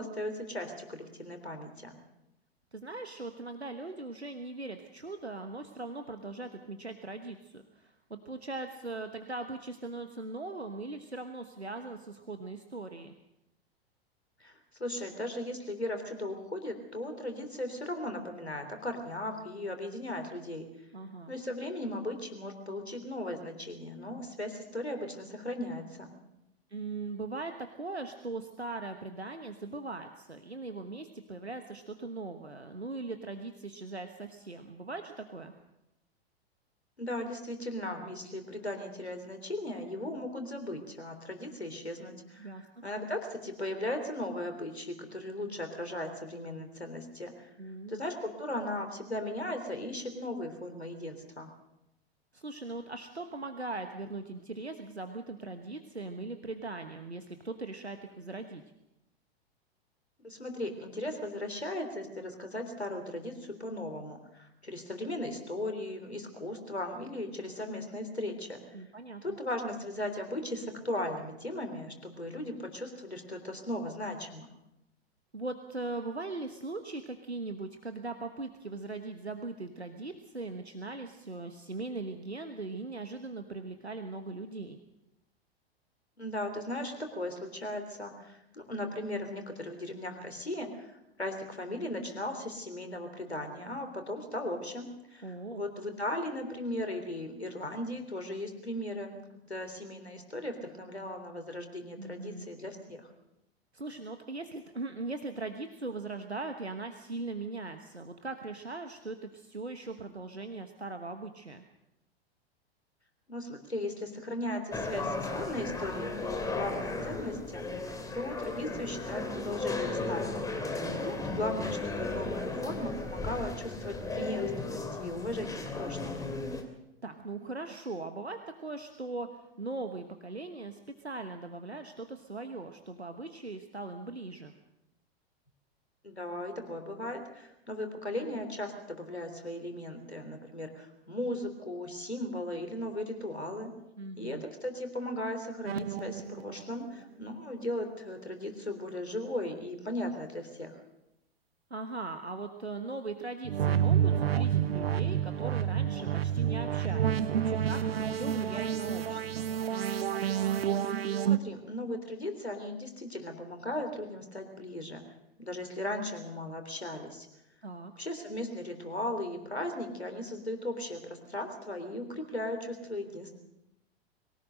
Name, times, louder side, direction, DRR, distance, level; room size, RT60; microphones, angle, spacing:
voice 1, 0.0-1.9 14.4-20.7 21.3-26.1 37.0-47.5 47.9-51.5 60.2-68.6 69.2-74.5 86.2-99.2 99.5-103.1 113.3-120.5 121.0-126.3 136.0-143.7 144.2-150.7 161.2-165.0 165.4-167.3 168.0-173.3, left 1 dB, 90° left, 6 dB, 3.6 m, -37 dB
voice 2, 2.7-13.1 20.9-21.3 26.7-35.5 42.4-42.7 47.6-48.0 52.3-58.6 68.7-69.2 75.3-84.8 95.2-95.6 102.0-102.5 103.7-111.6 120.9-121.1 127.0-134.5 144.0-144.5 151.7-159.5 167.6-167.9, right 3 dB, 90° right, 7 dB, 1.3 m, -40 dB
sound 1, 114.7-126.6, left 3 dB, 10° left, 3.0 m, -35 dB
sound 2, 145.7-146.6 153.4-161.4, right 9 dB, 65° right, 1.0 m, -29 dB
23.5 x 18.0 x 6.5 m, 0.90 s
figure-of-eight pair, 100°, 32 cm